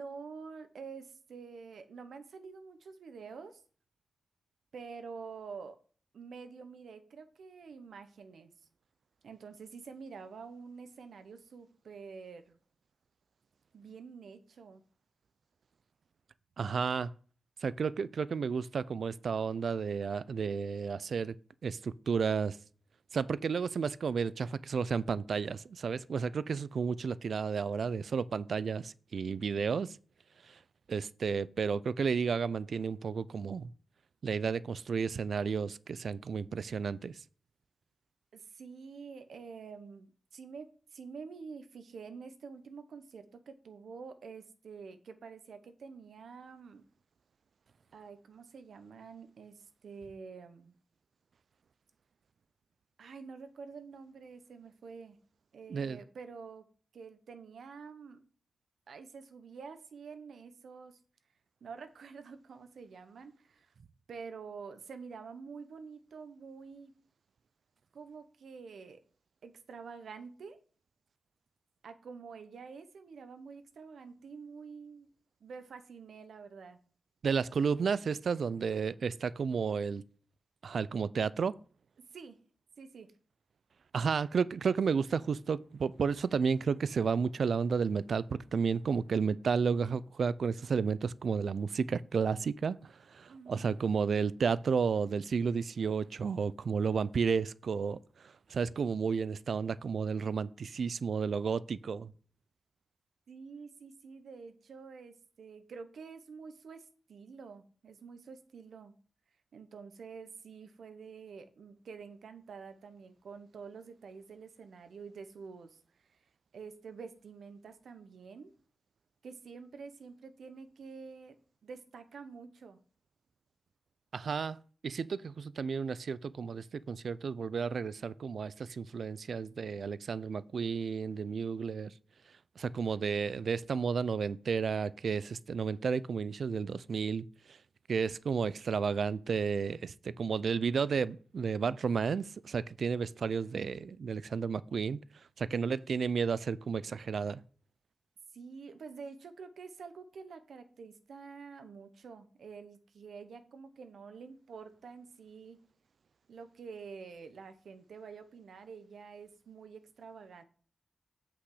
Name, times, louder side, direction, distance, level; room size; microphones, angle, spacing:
voice 1, 0.0-3.6 4.7-5.8 6.1-8.5 9.2-12.6 13.7-14.8 38.3-46.8 47.9-50.8 53.0-55.2 55.5-56.7 56.9-58.2 58.9-61.0 61.6-63.7 64.1-66.9 67.9-69.0 69.4-70.6 71.8-75.1 75.4-76.8 82.1-82.4 82.8-83.1 93.3-93.8 103.3-108.9 109.5-115.8 116.5-118.5 119.2-121.4 121.6-122.8 145.5-145.8 148.3-155.6 156.3-160.4, right 5 dB, 90° right, 1.0 m, -48 dB
voice 2, 16.6-17.1 17.6-21.3 21.6-22.6 23.1-30.0 30.5-30.6 30.9-33.7 34.2-37.2 55.7-56.0 77.2-80.0 80.6-81.5 83.9-102.1 124.1-124.6 124.8-131.9 132.6-137.6 137.9-145.0 145.4-147.4, right 6 dB, 65° right, 0.3 m, -32 dB
8.2 x 5.9 x 4.8 m
wide cardioid pair, 150°, 0 cm